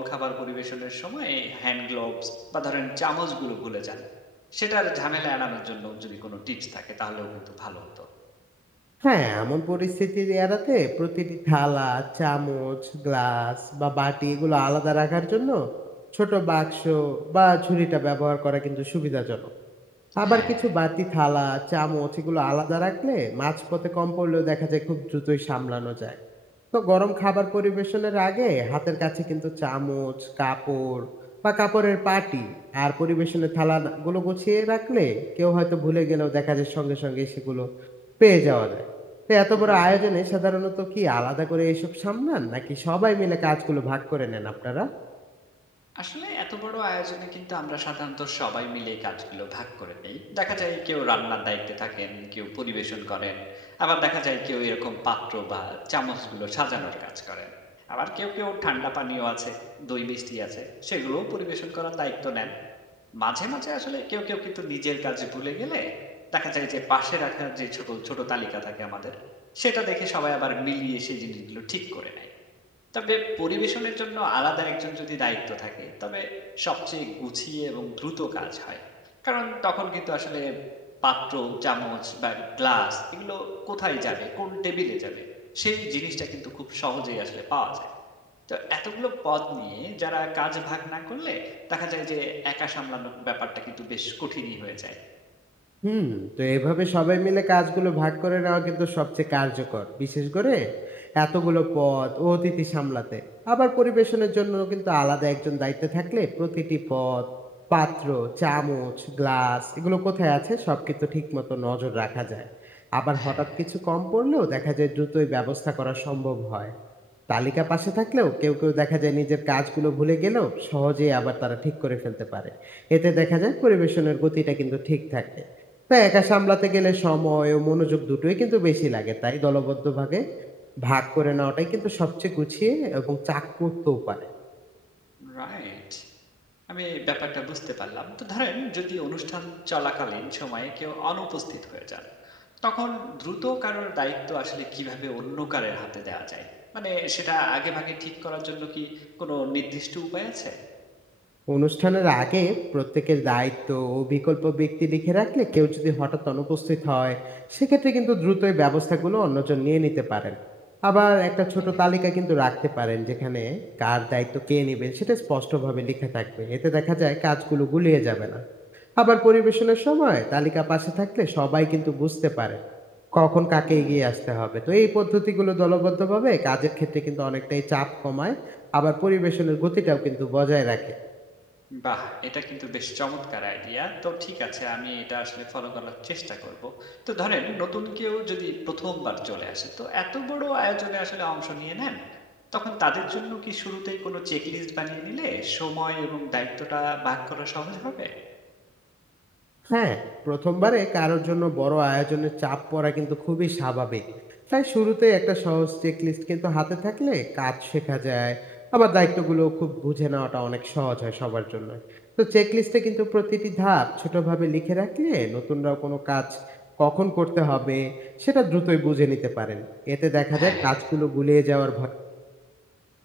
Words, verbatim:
খাবার পরিবেশনের সময় হ্যান্ড গ্লোভস বা ধরেন চামচগুলো ভুলে যান, সেটার ঝামেলা এড়ানোর জন্য যদি কোনো টিপস থাকে তাহলেও কিন্তু ভালো হতো। হ্যাঁ, এমন পরিস্থিতি এড়াতে প্রতিটি থালা, চামচ, গ্লাস বা বাটি এগুলো আলাদা রাখার জন্য ছোট বাক্স বা ঝুড়িটা ব্যবহার করা কিন্তু সুবিধাজনক। আবার হ্যাঁ, কিছু বাটি, থালা, চামচ এগুলো আলাদা রাখলে মাঝপথে কম পড়লেও দেখা যায় খুব দ্রুতই সামলানো যায়। তো গরম খাবার পরিবেশনের আগে হাতের কাছে কিন্তু চামচ, কাপড় বা কাপড়ের পাটি আর পরিবেশনের থালাগুলো গুছিয়ে রাখলে কেউ হয়তো ভুলে গেলেও দেখা যায় সঙ্গে সঙ্গে সেগুলো পেয়ে যাওয়া যায়। তো এত বড় রাইট। আয়োজনে সাধারণত কি আলাদা করে এসব সামলান নাকি সবাই মিলে কাজগুলো ভাগ করে নেন আপনারা? আসলে এত বড় আয়োজনে কিন্তু আমরা সাধারণত সবাই মিলে এই কাজগুলো ভাগ করে নেই। দেখা যায় কেউ রান্নার দায়িত্বে থাকেন, কেউ পরিবেশন করেন, আবার দেখা যায় কেউ এরকম পাত্র বা চামচগুলো সাজানোর কাজ করেন। আবার কেউ কেউ ঠান্ডা পানীয় আছে, দই মিষ্টি আছে, সেগুলোও পরিবেশন করার দায়িত্ব নেন। মাঝে মাঝে আসলে কেউ কেউ কিন্তু নিজের কাজে ভুলে গেলে দেখা যায় যে পাশে রাখার যে ছোট ছোট তালিকা থাকে আমাদের, সেটা দেখে সবাই আবার মিলিয়ে সেই জিনিসগুলো ঠিক করে নেয়। তবে পরিবেশনের জন্য আলাদা একজন যদি দায়িত্ব থাকে তবে সবচেয়ে গুছিয়ে এবং দ্রুত কাজ হয়। কারণ তখন কিন্তু আসলে পাত্র, চামচ বা গ্লাস এগুলো কোথায় যাবে, কোন টেবিলে যাবে, সেই জিনিসটা কিন্তু খুব সহজেই আসলে পাওয়া যায়। তো এতগুলো পদ নিয়ে যারা কাজ ভাগ না করলে দেখা যায় যে একা সামলানোর ব্যাপারটা কিন্তু বেশ কঠিনই হয়ে যায়। হুম, তো এভাবে সবাই মিলে কাজগুলো ভাগ করে নেওয়া কিন্তু সবচেয়ে কার্যকর। বিশেষ করে এতগুলো পদ ও অতিথি সামলাতে। আবার পরিবেশনের জন্য কিন্তু আলাদা একজন দায়িত্বে থাকলে প্রতিটি পদ, পাত্র, চামচ, গ্লাস এগুলো কোথায় আছে সব কিন্তু ঠিকমতো নজর রাখা যায়। আবার হঠাৎ হ্যাঁ, কিছু কম পড়লেও দেখা যায় দ্রুতই ব্যবস্থা করা সম্ভব হয়। তালিকা পাশে থাকলেও কেউ কেউ দেখা যায় নিজের কাজগুলো ভুলে গেলেও সহজেই আবার তারা ঠিক করে ফেলতে পারে। এতে দেখা যায় পরিবেশনের গতিটা কিন্তু ঠিক থাকে। তো একা সামলাতে গেলে সময় ও মনোযোগ দুটোই কিন্তু বেশি লাগে, তাই দলবদ্ধভাবে ভাগ করে নেওয়াটাই কিন্তু সবচেয়ে গুছিয়ে এবং চাকমুক্ত উপায়। রাইট। আমি ব্যাপারটা বুঝতে পারলাম। তো ধরেন যদি অনুষ্ঠান চলাকালীন সময়ে কেউ অনুপস্থিত হয়ে যান, তখন দ্রুত কারোর দায়িত্ব আসলে কিভাবে অন্য কারের হাতে দেওয়া যায়? মানে সেটা আগেভাগে ঠিক করার জন্য কি কোনো নির্দিষ্ট উপায় আছে? অনুষ্ঠানের আগে প্রত্যেকের দায়িত্ব ও বিকল্প ব্যক্তি লিখে রাখলে কেউ যদি হঠাৎ অনুপস্থিত হয় সেক্ষেত্রে কিন্তু দ্রুত এই ব্যবস্থাগুলো অন্যজন নিয়ে নিতে পারেন। আবার একটা ছোট ওকে। তালিকা কিন্তু রাখতে পারেন যেখানে কার দায়িত্ব কে নেবেন সেটা স্পষ্টভাবে লেখা থাকবে, এতে দেখা যায় কাজগুলো গুলিয়ে যাবে না। আবার পরিবেশনের সময় তালিকা পাশে থাকলে সবাই কিন্তু বুঝতে পারে কখন কাকে এগিয়ে আসতে হবে। তো এই পদ্ধতিগুলো দলবদ্ধভাবে কাজের ক্ষেত্রে কিন্তু অনেকটাই চাপ কমায়, আবার পরিবেশনের গতিটাও কিন্তু বজায় রাখে। বাহ! এটা কিন্তু বেশ চমৎকার আইডিয়া। তো ঠিক আছে, আমি এটা আসলে ফলো করার চেষ্টা করব। তো ধরেন নতুন কেউ যদি প্রথম বার চলে আসে, তো এত বড় আয়োজনে আসলে অংশ নিয়ে নেন, তখন তাদের জন্য কি শুরুতেই কোনো চেকলিস্ট বানিয়ে নিলে সময় এবং দায়িত্বটা ভাগ করা সহজ হবে? হ্যাঁ, প্রথমবারে কারোর জন্য বড় আয়োজনের চাপ পড়া কিন্তু খুবই স্বাভাবিক। তাই শুরুতে একটা সহজ চেকলিস্ট কিন্তু হাতে থাকলে কাজ শেখা যায়। আবার দায়িত্বগুলো খুব বুঝে নেওয়াটা অনেক সহজ হয় সবার জন্য। তো চেকলিস্টে কিন্তু প্রতিটি ধাপ ছোটভাবে লিখে রাখলে নতুনরাও কোনো কাজ কখন করতে হবে সেটা দ্রুতই বুঝে নিতে পারেন। এতে দেখা যায় হ্যাঁ। কাজগুলো গুলিয়ে যাওয়ার ভয়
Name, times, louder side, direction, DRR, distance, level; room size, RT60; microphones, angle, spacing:
voice 1, 0.0-4.0 4.5-8.1 20.2-20.6 39.7-40.0 46.0-57.5 57.9-62.5 63.1-65.9 66.3-69.1 69.6-72.3 72.9-76.3 76.6-78.8 79.2-80.6 81.0-85.2 85.5-87.9 88.5-95.0 113.1-113.5 135.2-136.1 136.7-146.5 146.7-150.6 161.5-161.8 173.7-174.0 181.7-192.0 192.5-198.1 220.3-220.8, left 2 dB, 20° left, 4 dB, 3.7 m, -30 dB
voice 2, 9.0-15.7 16.1-19.5 20.2-26.2 26.7-31.1 31.4-37.7 38.2-38.8 39.3-44.9 95.8-103.2 103.5-107.2 107.7-113.5 113.8-116.7 117.3-125.2 125.9-130.3 130.8-134.2 151.5-160.4 160.8-168.4 169.0-172.6 173.1-178.4 178.7-180.8 199.7-200.0 200.2-204.0 204.5-211.8 212.2-216.4 216.8-221.9, right 1 dB, 10° right, 8 dB, 1.0 m, -23 dB
24.0 x 24.0 x 9.1 m, 1.5 s
head